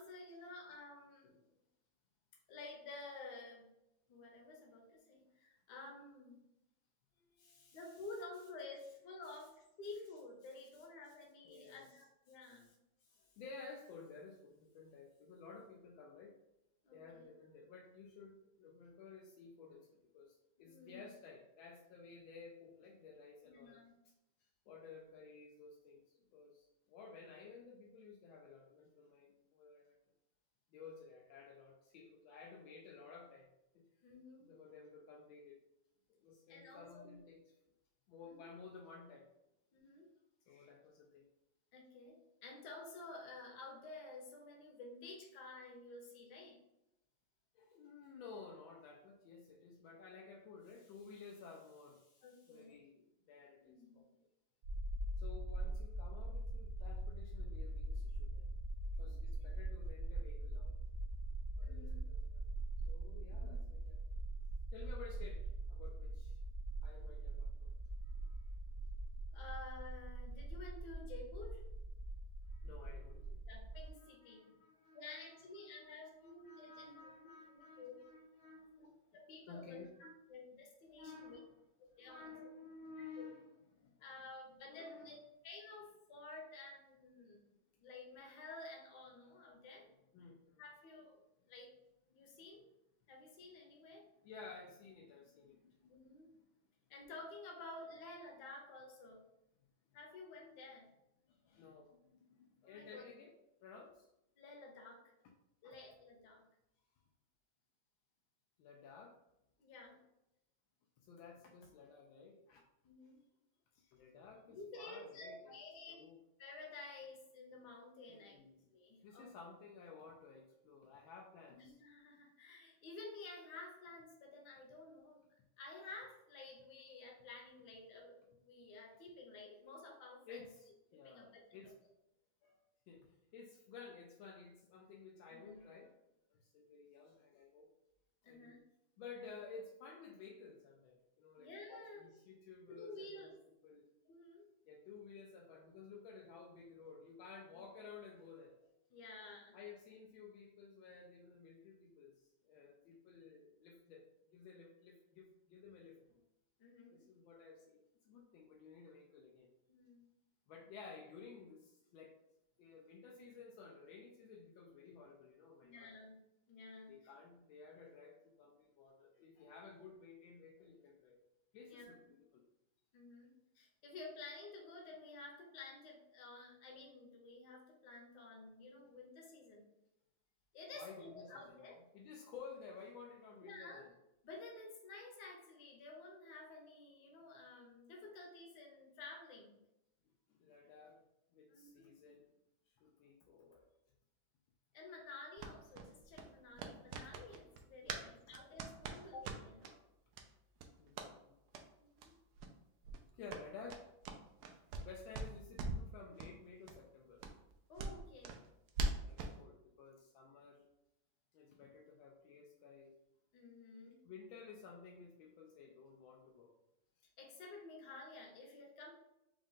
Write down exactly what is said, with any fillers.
Also, you know, um, like the what I was about to say, um, the food also is full of seafood. They don't have any other. Yes. Yeah. There is food, there is food, different types. Because a lot of people come, right? They have Okay. different types. But you should prefer is seafood itself because it's their Mm. style. That's the way they cook, like their rice and all. Yeah. Water curries, those things. Because what when I went, the people used to have a lot. Even from my mother, I went to, they also had, had a lot of seafood. So I had to wait a lot of time Mm-hmm. for them to complete it. Because when And someone also. it takes more one more than one time. Mm-hmm. So that was the thing. Okay. And also uh, out there, so many vintage car you see, right? No, not that much. Yes, it is. But I like I told, right? Two wheelers are more Okay. very there. It is popular. So once you come out with your transportation will be the biggest issue there because it's better to rent a vehicle out or else it Mm-hmm. doesn't happen. So yeah, that's like that. Tell me about a state about which I might have not known. Uh, did you went to Jaipur? No, I didn't go to Jaipur. The pink city. Yeah, actually, I have seen it in the video. The people will Okay. have their destination, but they also uh, but then it's kind of fort and like mahal and all, no, out there. Hmm. Have you like you seen? Have you seen anywhere? Yeah, I've seen it. I've seen it. Mm-hmm. And talking about Leh Ladakh also, have you went there? No. Oh Can you my tell me God, again? Pronounce? Leh Ladakh, Leh Ladakh. Ladakh. Yeah. So that's just Ladakh, right? Mm-hmm. Ladakh They is say far, it's a right? It's great so. paradise in the mountain, Hmm. actually. This is Oh. something I want to explore. I have plans. Even me, I have plans, but then I don't know. I have like we are planning like uh, we are keeping like most of our friends It's is keeping a yeah. budget It's of it. it's fun. It's fun. It's something which I would try. I'm still very young, and I hope I do. Uh-huh. But uh, it's fun with vehicles sometimes. You know, like watching Yeah, two YouTubers and those wheels. people. Mm-hmm. Yeah, two wheels are fun because look at it, how big road. You can't walk around and go there. Yeah. I have seen few peoples where even the military peoples, uh, people lift them, give them lift, lift, give give them a lift. This Mm-hmm. is what I have seen. It's a good thing, but you need a vehicle again. Mm-hmm. But yeah, during this like uh, winter seasons or rainy season, it becomes very horrible. You know, oh my God, Yeah. Yeah. they can't. They have to drive through complete water. So if you have a good maintained vehicle, you can drive. Places Yeah. look beautiful. Mm-hmm. If you're planning to go, then we have to plant it on. I mean, we have to plant on, you know, winter season. It is Why cold winter out there. season? It is cold there. Why you want it on winter Yeah, then? but then it's nice actually. They won't have any, you know, um, difficulties in traveling. Ladakh, which Mhm. season should we go at? And Manali also. Just check Manali. Manali is very nice. Out there is beautiful area. Mhm. Yeah, Ladakh. Best time is visiting from late May to September. Oh, okay. Like I told, because summer it's better to have clear sky. Mm-hmm. Winter is something which people say don't want to go. Except in Meghalaya, if you come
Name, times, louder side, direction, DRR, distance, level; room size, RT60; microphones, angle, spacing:
voice 1, 0.0-1.4 2.5-3.7 4.1-6.4 7.7-12.7 16.8-17.2 20.6-21.1 23.4-23.9 34.0-34.5 36.5-37.2 38.3-38.4 39.7-40.1 40.5-40.7 41.7-46.6 52.2-52.8 53.6-54.1 59.0-59.1 59.6-59.7 61.6-62.0 63.3-63.6 69.3-71.6 73.5-74.5 74.9-77.1 77.5-78.0 78.8-78.9 79.1-81.4 82.0-82.3 83.2-83.3 84.0-87.5 87.8-89.9 90.6-91.2 91.5-91.7 92.1-92.6 93.1-94.1 95.9-96.3 96.9-99.2 99.9-100.9 102.6-103.0 104.4-105.1 105.6-106.4 109.6-110.0 112.8-113.2 113.7-113.8 114.4-116.0 116.4-118.4 118.7-119.3 121.5-125.2 125.6-130.5 130.9-131.7 135.3-135.7 138.2-138.6 141.4-142.1 142.8-143.4 144.1-144.5 148.9-149.6 156.6-157.0 159.7-160.1 165.6-166.2 166.5-167.0 171.6-172.1 172.9-179.6 180.5-181.8 183.4-183.9 184.2-189.6 191.5-191.9 194.7-199.8 201.8-202.1 207.7-208.4 213.3-214.0 217.2-218.9, left 3 dB, 65° left, 0 dB, 1.4 m, -52 dB
voice 2, 7.2-7.8 10.7-10.8 11.4-11.9 12.5-12.7 13.0-16.4 16.9-23.8 24.4-30.0 30.7-33.5 33.7-33.9 34.4-35.6 36.2-37.5 38.1-39.3 40.5-41.3 47.5-54.1 55.2-58.5 59.0-60.7 61.6-62.4 62.9-64.0 64.7-66.4 66.8-67.7 68.0-68.5 72.5-73.4 73.8-78.8 79.5-80.1 80.9-81.5 81.9-84.0 84.7-85.2 89.9-90.6 94.2-95.9 101.3-103.3 103.6-104.1 105.6-105.8 108.6-109.2 111.0-112.6 113.0-113.1 113.9-115.6 115.9-116.2 118.1-118.7 119.0-121.8 129.2-129.7 130.3-130.7 130.9-131.7 132.4-135.9 136.3-137.7 138.2-138.6 139.0-143.3 143.6-143.9 144.7-148.6 149.5-156.1 156.9-159.5 160.5-162.1 162.6-165.9 166.9-171.2 171.5-172.4 180.8-183.9 190.3-191.0 191.3-192.3 192.6-193.6 197.8-198.1 200.8-201.3 203.1-204.2 204.5-207.2 209.0-210.6 211.3-212.9 214.0-216.5, left 5 dB, 85° left, 0 dB, 1.4 m, -55 dB
sound 1, 54.6-73.9, right 1 dB, 50° right, 0.9 m, -42 dB
sound 2, 195.4-198.1 198.3-199.7 200.1-200.3 200.6-201.1 201.5-201.7 202.0-202.1 202.3-202.5 202.8-204.9 205.1-205.9 206.2-206.3 206.7-206.8 207.2-209.4, right 2 dB, 70° right, 1.0 m, -43 dB
5.3 x 2.4 x 3.6 m, 0.86 s
omnidirectional pair, 2.1 m